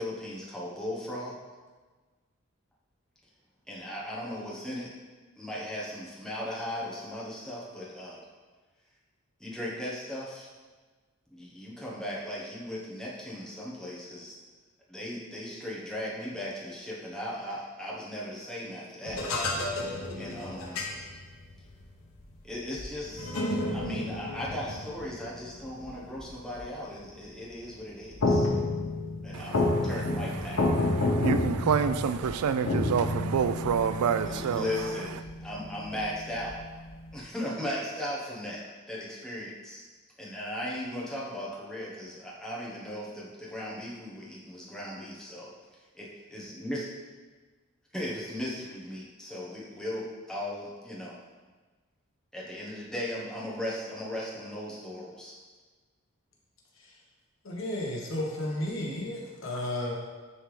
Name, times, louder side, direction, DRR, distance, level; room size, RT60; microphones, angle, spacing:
voice 1, 0.0-1.4 3.7-4.9 5.4-8.2 9.4-10.5 11.3-14.4 14.9-19.2 19.5-20.8 22.4-23.3 23.7-28.5 29.2-30.6 34.2-36.6 37.1-39.8 40.2-45.5 46.0-46.1 46.3-46.8 47.9-51.2 52.3-55.4, left 1 dB, 5° left, -5 dB, 0.9 m, -37 dB
sound 1, 19.0-21.8 22.5-26.3 26.6-27.0 27.7-37.2, left 2 dB, 80° left, 0.9 m, -31 dB
voice 2, 29.3-29.9 30.7-34.7, right 6 dB, 85° right, 11 dB, 0.3 m, -28 dB
voice 3, 57.4-59.9, left 1 dB, 60° left, -3 dB, 1.1 m, -33 dB
9.7 x 3.4 x 3.2 m, 1.4 s
head